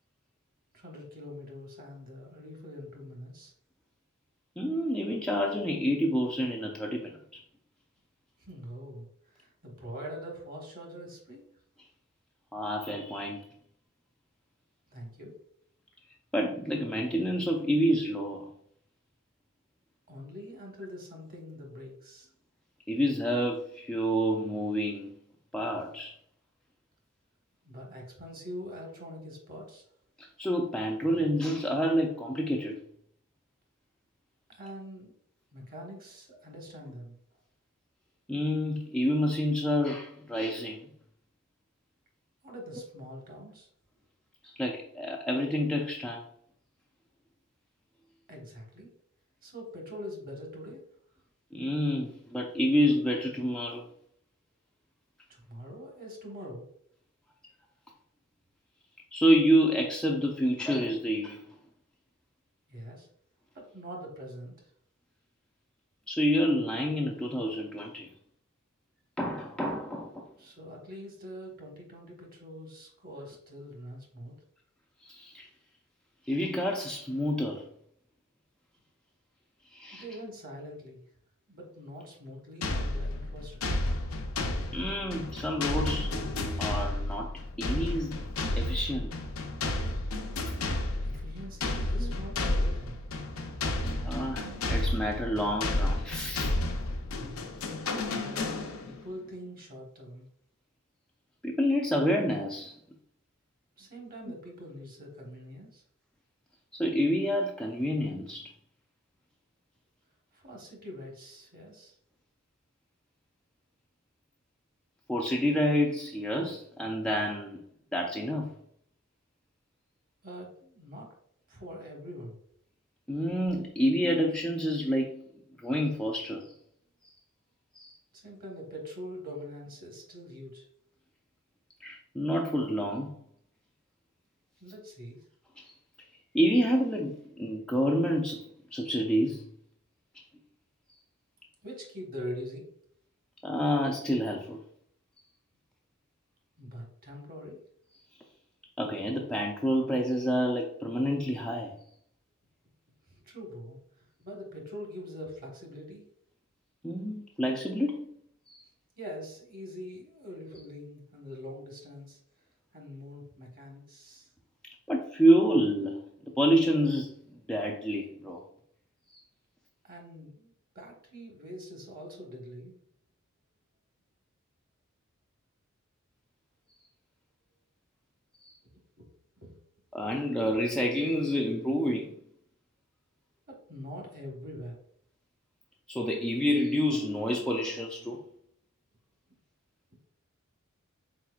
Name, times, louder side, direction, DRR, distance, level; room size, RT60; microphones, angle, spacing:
voice 1, 0.7-3.5 8.4-11.4 14.9-15.4 20.1-22.3 27.6-29.8 34.5-35.2 35.5-37.1 42.4-43.7 48.3-48.9 49.4-50.8 55.3-56.7 62.7-63.1 63.5-64.7 70.4-74.4 79.9-81.0 81.5-83.9 91.0-93.0 98.0-98.5 98.8-100.3 103.8-105.8 110.3-112.0 120.2-121.1 121.5-122.4 128.1-130.7 134.6-135.2 141.6-142.7 146.6-147.6 153.1-153.8 154.2-156.0 159.0-162.2 162.7-164.3 169.8-172.7 179.0-179.1 179.4-179.6 183.5-184.8, equal, 45° right, 0 dB, 1.2 m, -44 dB
voice 2, 4.6-7.4 12.5-13.5 16.3-18.5 22.9-25.1 25.5-26.1 30.2-32.8 38.3-40.8 44.4-46.2 51.5-53.8 59.1-61.4 66.1-68.1 69.2-70.3 75.0-75.5 76.3-77.7 79.7-80.0 84.7-86.1 86.6-88.1 88.6-89.1 92.0-92.1 94.0-96.5 101.4-102.8 106.7-108.5 115.1-117.6 117.9-118.5 123.1-125.3 125.6-126.5 127.0-127.1 127.8-127.9 131.8-133.1 135.6-135.7 136.3-139.4 140.1-140.2 143.4-144.6 148.8-151.7 156.8-158.0 158.5-158.6 164.9-166.0 166.4-167.1 167.5-168.4 169.1-169.2 178.4-178.6 179.9-182.2 185.9-188.2, equal, 5° left, -1 dB, 0.3 m, -28 dB
sound 1, 82.6-99.1, left 2 dB, 85° left, 0.7 m, -32 dB
4.3 x 4.1 x 2.3 m, 0.66 s
head